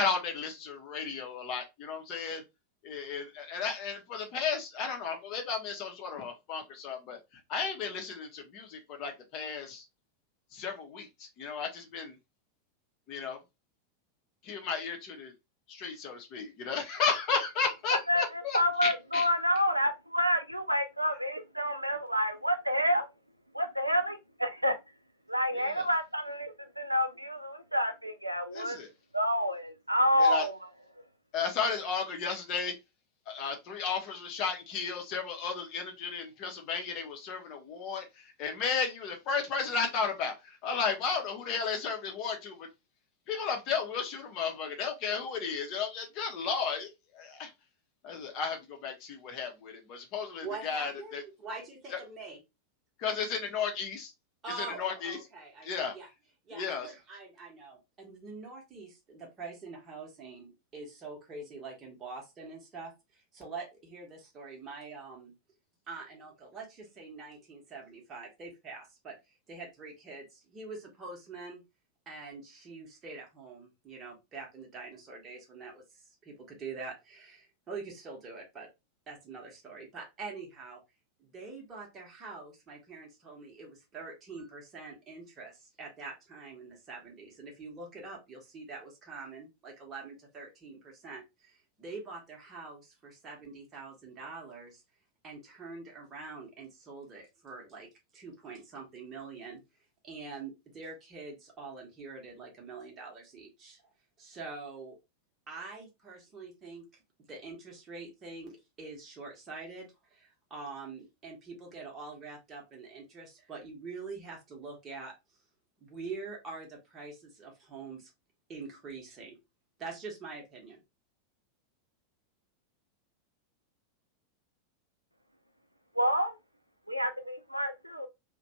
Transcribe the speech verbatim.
out there to listen to the radio a lot. You know what I'm saying? And, and, I, and for the past, I don't know, maybe I'm in some sort of a funk or something, but I ain't been listening to music for like the past several weeks. You know, I just been, you know, keeping my ear to the street, so to speak. You know. There's so much going on. I swear, you wake up, it's so mess like, what the hell? What the hell? Like, yeah. Ain't nobody trying to listen to no music. We try to figure out what's going on. I saw this article yesterday. Uh, three officers were shot and killed. Several others injured in Pennsylvania. They were serving a warrant. And man, you were the first person I thought about. I'm like, well, I don't know who the hell they serving this warrant to, but people up there will shoot a motherfucker. They don't care who it is. You know, good Lord. I have to go back and see what happened with it. But supposedly what the guy that, that why'd you think that, of me? Because it's in the Northeast. It's oh, in the Northeast. Okay. I yeah. yeah. Yeah. Yeah. I, I know. And the Northeast, the price in housing is so crazy, like in Boston and stuff. So let hear this story. My um aunt and uncle, let's just say nineteen seventy-five, they've passed, but they had three kids. He was a postman, and she stayed at home, you know, back in the dinosaur days when that was, people could do that. Well, you could still do it, but that's another story. But anyhow, they bought their house. My parents told me it was thirteen percent interest at that time in the seventies. And if you look it up, you'll see that was common, like eleven to thirteen percent. They bought their house for seventy thousand dollars and turned around and sold it for like two point something million. And their kids all inherited like a million dollars each. So I personally think the interest rate thing is short-sighted. Um, and people get all wrapped up in the interest, but you really have to look at where are the prices of homes increasing. That's just my opinion. Well, we have to be smart too.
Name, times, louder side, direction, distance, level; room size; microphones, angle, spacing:
voice 1, 0.0-2.4 2.8-7.2 7.5-9.8 10.5-12.2 13.1-13.4 14.4-15.3 15.7-19.3 25.8-25.9 28.5-28.9 30.2-30.5 31.3-32.7 33.3-42.7 43.3-47.5 48.0-51.2 51.9-52.0 53.0-54.1 54.6-55.2 55.6-55.9 56.5-56.9, left 5 dB, 40° left, 0.7 m, -34 dB
voice 2, 17.9-23.1 23.5-24.8 25.3-28.8 29.1-30.7 125.9-126.4 126.9-128.1, equal, 90° right, 0.3 m, -29 dB
voice 3, 50.4-52.4 54.4-56.1 56.5-65.3 65.9-71.6 72.1-78.7 79.1-80.8 81.2-94.8 95.2-99.6 100.0-103.8 104.2-105.0 105.5-106.9 107.3-115.1 115.8-118.1 118.5-119.4 119.8-120.8, right 4 dB, 25° right, 1.0 m, -45 dB
2.5 x 2.2 x 2.7 m
figure-of-eight pair, 90°, 0 cm